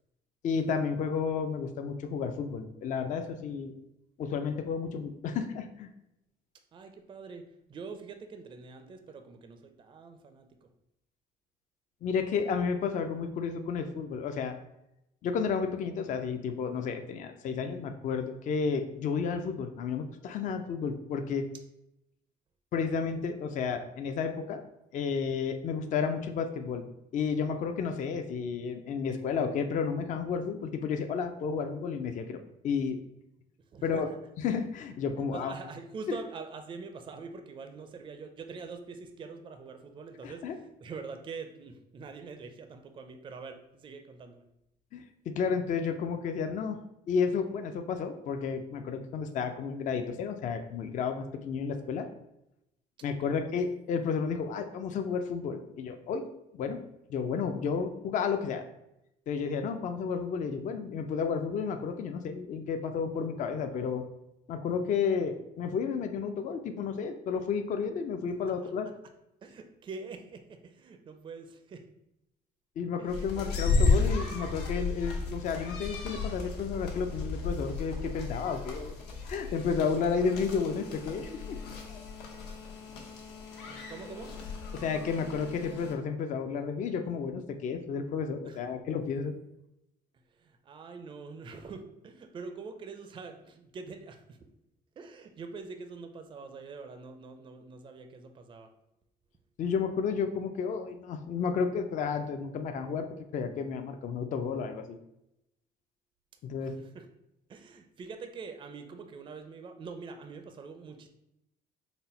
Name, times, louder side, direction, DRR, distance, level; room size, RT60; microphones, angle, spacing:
voice 1, 0.4-3.7 4.2-5.9 12.0-14.5 15.2-21.4 22.7-24.6 24.9-26.9 27.1-33.0 33.8-34.1 34.4-35.5 40.2-40.5 44.9-46.8 47.1-52.1 53.0-56.2 56.5-56.8 57.1-58.7 59.3-64.0 64.5-68.9 72.8-78.9 79.3-81.6 84.7-89.3 99.6-103.0 103.3-105.0 106.4-106.7, left 6 dB, 50° left, 7 dB, 0.4 m, -32 dB
voice 2, 6.7-7.4 7.7-10.7 33.6-34.1 35.2-44.5 53.2-53.4 68.6-68.7 69.4-71.9 73.0-73.5 83.9-84.3 88.4-88.8 90.3-94.5 95.0-98.7 106.6-107.1 107.5-111.1, right 4 dB, 30° right, 7 dB, 0.4 m, -44 dB
sound 1, 73.1-85.9, left 4 dB, 80° left, 0.9 m, -33 dB
4.0 x 2.0 x 4.1 m, 0.84 s
cardioid pair, 110°, 17 cm